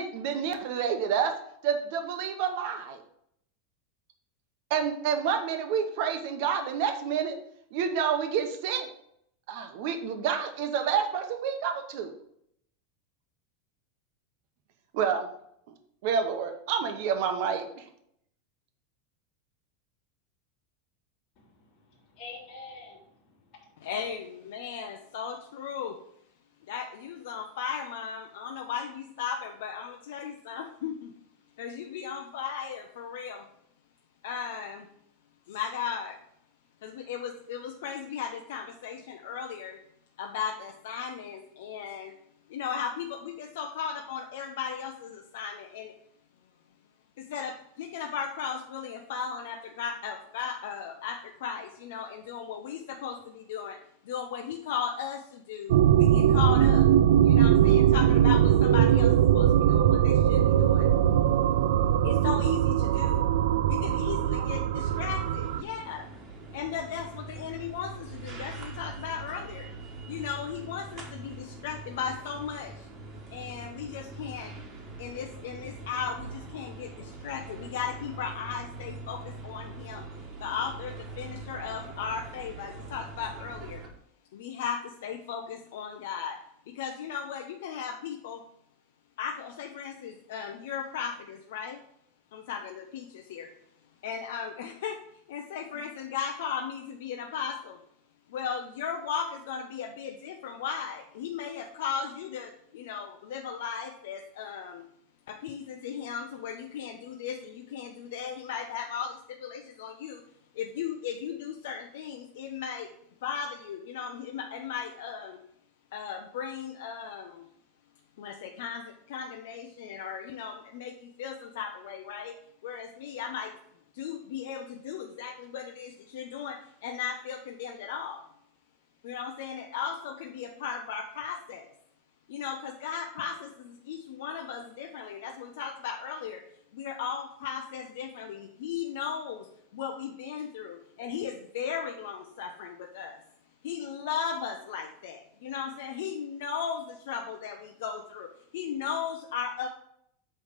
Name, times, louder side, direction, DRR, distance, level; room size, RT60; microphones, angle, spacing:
voice 1, 0.0-1.3 1.6-3.0 4.7-7.4 7.7-8.9 9.5-12.1 14.9-15.3 16.0-17.8, right 7 dB, 50° right, 6 dB, 0.9 m, -29 dB
voice 2, 21.3-23.9, left 4 dB, 30° left, -7 dB, 3.0 m, -48 dB
voice 3, 23.8-26.0 26.7-31.1 31.6-33.5 34.2-34.9 35.5-36.2 36.8-39.8 40.2-42.1 42.5-45.9 47.2-53.8 54.0-56.9 57.2-60.9 62.0-63.3 63.7-66.1 66.5-69.7 70.1-72.9 73.3-74.5 75.0-80.0 80.4-83.8 84.3-86.4 86.7-88.4 89.2-91.8 92.3-93.5 94.0-97.8 98.3-104.8 105.3-110.2 110.5-112.9 113.2-115.4 115.9-117.4 118.2-123.6 123.9-128.3 129.0-131.7 132.3-136.4 136.7-143.2 143.6-149.7, left 7 dB, 70° left, 2 dB, 0.8 m, -36 dB
sound 1, 55.7-65.6, right 10 dB, 70° right, 0.3 m, -21 dB
UK Supermarket Ambience, 64.7-83.9, right 3 dB, 25° right, 1.3 m, -43 dB
8.5 x 3.3 x 6.6 m, 0.72 s
supercardioid pair, 180°, 0 cm